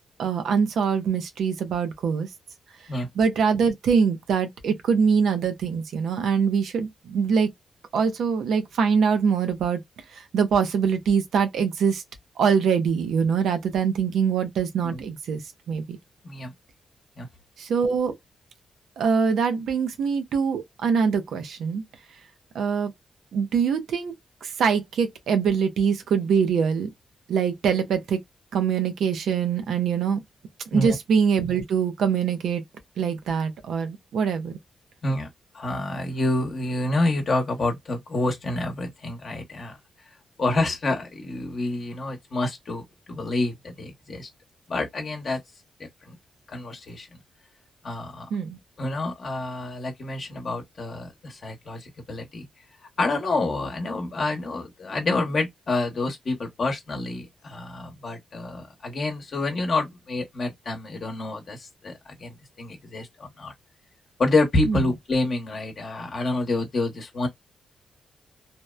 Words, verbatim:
uh, unsolved mysteries about ghosts, Mm. but rather think that it could mean other things, you know, and we should like also like find out more about the possibilities that exist already, you know, rather than thinking what does not exist, maybe. Yeah. Yeah. So uh, that brings me to another question. Uh, do you think psychic abilities could be real, like telepathic communication and, you know, Mm. just being able to communicate like that or whatever? Yeah. Uh, you you know you talk about the ghost and everything, right? Uh, for us, uh, we you know it's must to to believe that they exist. But again, that's different conversation. Uh, Hmm. you know, uh, like you mentioned about the the psychological ability. I don't know. I never I know I never met uh, those people personally. Uh, but uh, again, so when you not me- met them, you don't know this the, again this thing exists or not. But there are people Hmm. who claiming, right? Uh, I don't know. There was, there was this one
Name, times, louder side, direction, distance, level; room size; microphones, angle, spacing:
voice 1, 0.2-2.3 3.2-7.5 7.9-9.8 10.3-12.0 12.4-15.4 15.7-16.0 17.6-18.1 19.0-21.8 22.5-22.9 23.3-24.1 24.4-26.9 27.3-28.2 28.5-30.2 30.7-32.6 33.0-34.6 48.3-48.6 64.7-64.8, right 6 dB, 85° right, 0.5 m, -23 dB
voice 2, 35.5-39.8 40.4-44.3 44.7-45.4 45.8-46.1 46.5-47.1 47.8-48.3 48.8-52.5 53.0-63.5 64.2-67.3, left 2 dB, 50° left, 0.8 m, -28 dB
2.8 x 2.0 x 2.2 m
cardioid pair, 95°, 0 cm